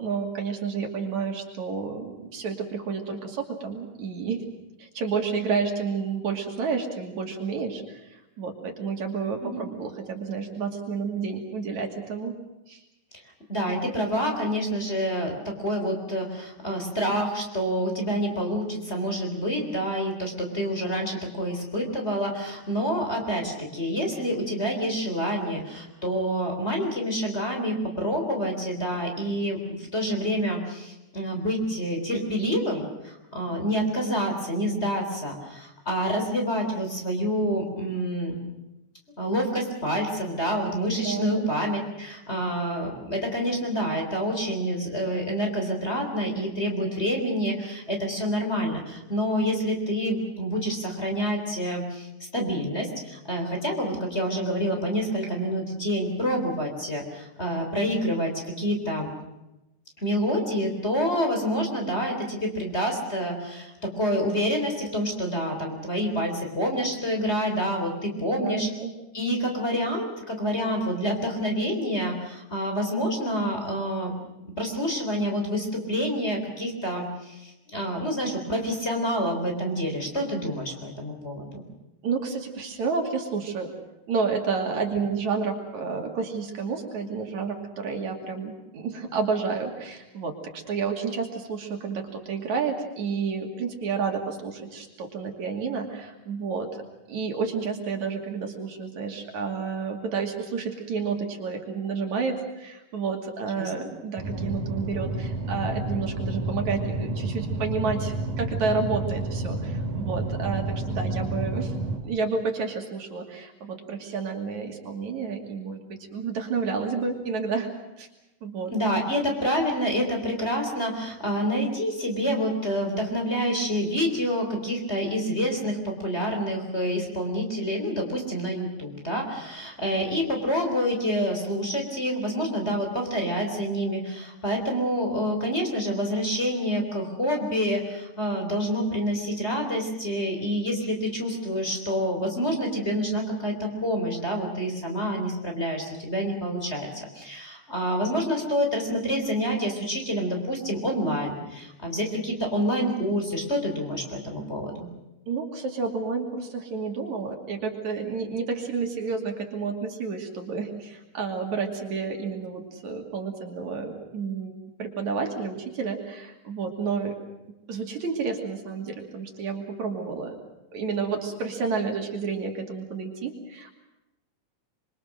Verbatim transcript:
Но, конечно же, я понимаю, что всё это приходит только с опытом, и чем больше играешь, тем больше знаешь, тем больше умеешь. Вот, поэтому я бы Мгм. попробовала хотя бы, знаешь, двадцать минут в день уделять этому. Да, и ты права, конечно же, такой вот, э, а, страх, что у тебя не получится, может быть, да, и то, что ты уже раньше такое испытывала. Но опять же таки, если у тебя есть желание, то маленькими шагами попробовать, да, и в то же время, м, быть терпеливым, а, не отказаться, не сдаться, а развивать вот свою, м, а, ловкость пальцев, да, вот мышечную Да-да. память. А, это, конечно, да, это очень з э, энергозатратно и требует времени. Это всё нормально. Но если ты будешь сохранять, э, стабильность, э, хотя бы, вот как я уже говорила, по несколько минут в день пробовать, э, а, проигрывать какие-то мелодии, то, возможно, да, это тебе придаст, э, такой уверенности в том, что да, там твои пальцы помнят, что играть, да, вот ты помнишь. Да-да-да. И как вариант как вариант вот для вдохновения, а, возможно, а, прослушивание вот выступления каких-то, а, ну, знаешь, вот профессионалов в этом деле. Что ты думаешь по этому поводу? Ну, кстати, профессионалов я слушаю, но это один из жанров, э, классическая музыка, один из жанров, которые я прям обожаю. Вот, так что я очень часто слушаю, когда кто-то играет, и, в принципе, я рада послушать что-то на пианино. Вот, и очень часто я даже, когда слушаю, знаешь, а, пытаюсь услышать, какие ноты человек н нажимает, вот, а, Ясно. да, какие ноты он берёт. А, это немножко даже помогает не чуть-чуть понимать, как это работает всё. Вот, а, так что да, я бы я бы почаще слушала вот профессиональные исполнения и, может быть, вдохновлялась бы иногда. Вот. Да, и это правильно, и это прекрасно. А, найди себе вот, э, вдохновляющее видео каких-то известных, популярных, э, исполнителей, ну, допустим, на YouTube, да, э, и попробуй, э, слушать их, возможно, да, вот повторять за ними. Поэтому, э, конечно же, возвращение к хобби, а, должно приносить радость. И если ты чувствуешь, что, возможно, тебе нужна какая-то помощь, да, вот ты сама не справляешься, у тебя не получается, а, возможно, стоит рассмотреть занятия с учителем, допустим, онлайн, а, взять какие-то онлайн-курсы. Что ты думаешь по этому поводу? Ну, кстати, об онлайн-курсах я не думала. Я как-то не не так сильно серьёзно к этому относилась, чтобы, а, брать себе именно вот, э, полноценного, м, преподавателя, учителя. Вот, но звучит интересно на самом деле, потому что я бы попробовала именно вот с профессиональной точки зрения к этому подойти.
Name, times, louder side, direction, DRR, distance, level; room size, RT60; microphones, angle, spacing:
voice 1, 0.0-4.4 4.8-8.0 8.4-12.3 12.7-12.8 40.9-41.5 68.4-68.9 82.0-83.7 84.1-96.7 97.1-111.7 112.0-117.7 118.0-118.1 118.4-118.7 155.3-167.1 167.7-170.4 170.7-173.7, right 5 dB, 70° right, 2 dB, 3.9 m, -30 dB
voice 2, 13.5-38.4 39.2-59.1 60.0-68.7 69.1-74.1 74.4-81.6 103.6-103.9 118.7-154.9, equal, 20° left, 2 dB, 3.7 m, -27 dB
sound 1, 104.2-112.0, right 2 dB, 90° right, 4.9 m, -30 dB
26.0 x 23.5 x 6.6 m, 0.94 s
omnidirectional pair, 3.4 m